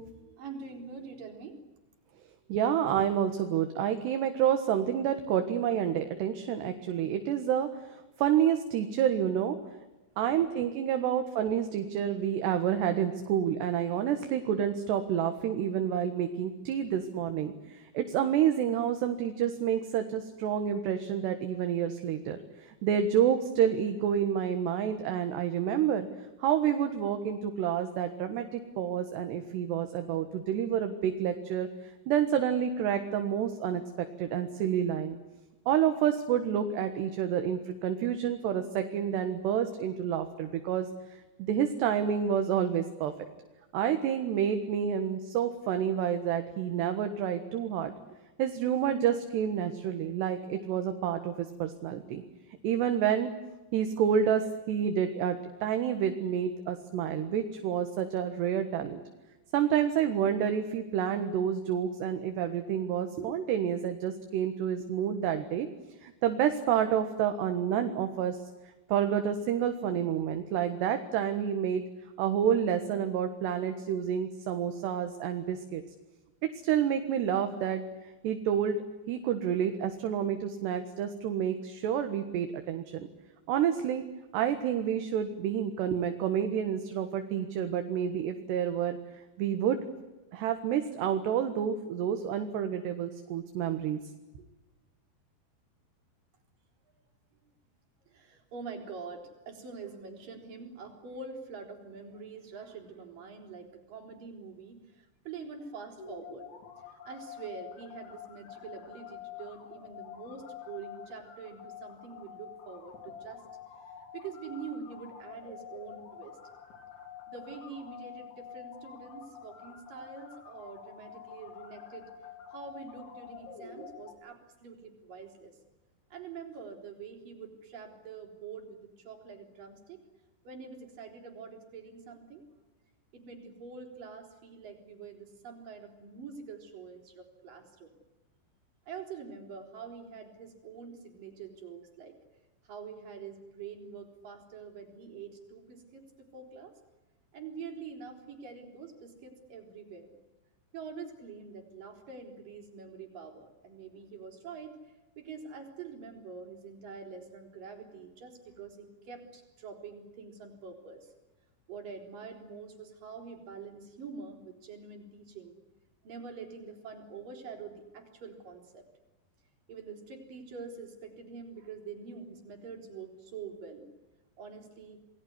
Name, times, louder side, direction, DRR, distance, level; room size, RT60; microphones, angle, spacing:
voice 1, 0.2-1.6 10.2-10.4 11.0-11.1 16.6-16.9 98.1-106.5 106.8-113.4 114.1-116.4 117.3-122.1 122.5-125.5 126.1-130.0 130.4-132.5 133.1-137.9 138.9-142.2 142.6-146.7 147.3-150.1 150.7-161.1 161.7-165.5 166.0-168.9 169.7-173.9 174.4-175.0, right 5 dB, 50° right, 4 dB, 5.6 m, -45 dB
voice 2, 2.5-9.6 10.2-26.1 26.4-35.2 35.7-40.9 41.4-43.3 43.7-47.9 48.4-52.2 52.6-53.3 53.7-54.4 54.7-59.0 59.5-65.7 66.0-68.4 68.9-71.8 72.2-75.8 76.6-78.8 79.1-83.1 83.5-84.1 84.3-89.0 89.4-89.8 90.3-94.0, right 9 dB, 70° right, 7 dB, 3.5 m, -29 dB
sound 1, 106.0-124.1, left 8 dB, 85° left, 6.5 m, -47 dB
28.5 x 20.5 x 9.7 m, 1.1 s
omnidirectional pair, 5.2 m